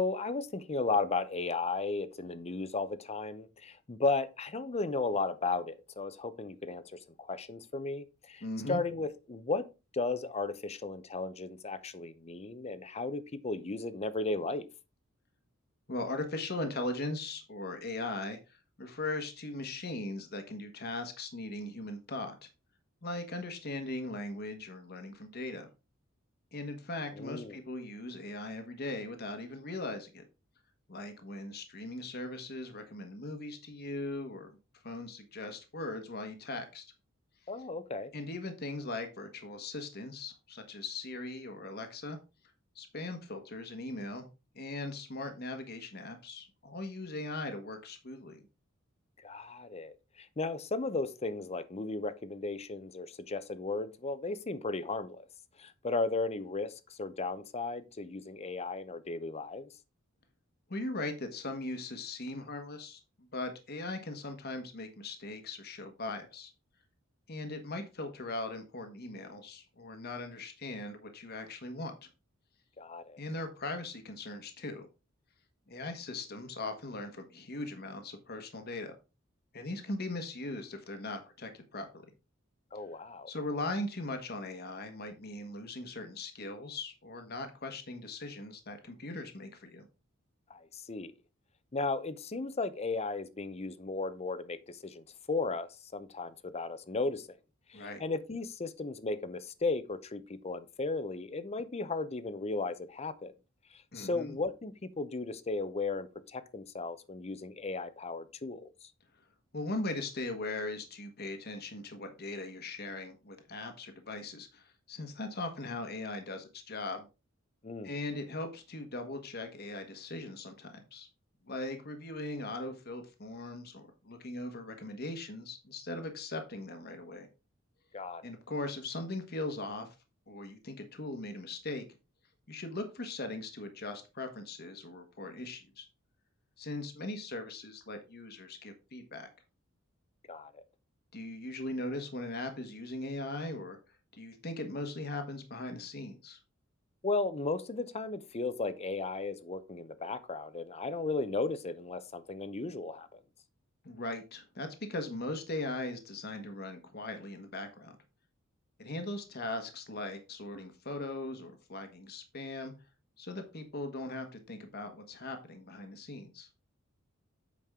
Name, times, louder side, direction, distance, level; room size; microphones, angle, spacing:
voice 1, 0.0-8.4 8.7-9.6 9.9-14.7 27.1-27.6 37.5-38.1 49.2-55.2 55.6-59.7 72.8-73.2 82.7-83.3 90.5-91.1 91.7-97.3 97.7-103.3 103.7-108.9 117.6-117.9 127.9-128.2 140.3-140.6 147.0-153.2, left 3 dB, 30° left, 0.6 m, -35 dB
voice 2, 8.4-8.8 15.9-22.5 23.0-25.7 26.5-30.2 30.9-34.6 34.8-36.8 38.1-42.2 42.7-44.2 44.5-48.5 60.7-63.0 63.3-66.5 67.3-72.1 73.2-74.9 75.7-78.9 79.5-82.1 83.3-89.9 97.7-98.0 103.9-104.3 109.5-117.1 117.8-121.1 121.5-127.3 128.2-129.9 130.3-131.8 132.5-135.9 136.6-139.3 141.1-143.8 144.1-146.4 153.8-157.9 158.8-162.7 163.2-166.5, left 2 dB, 50° left, 1.2 m, -39 dB
8.5 x 5.3 x 3.6 m
head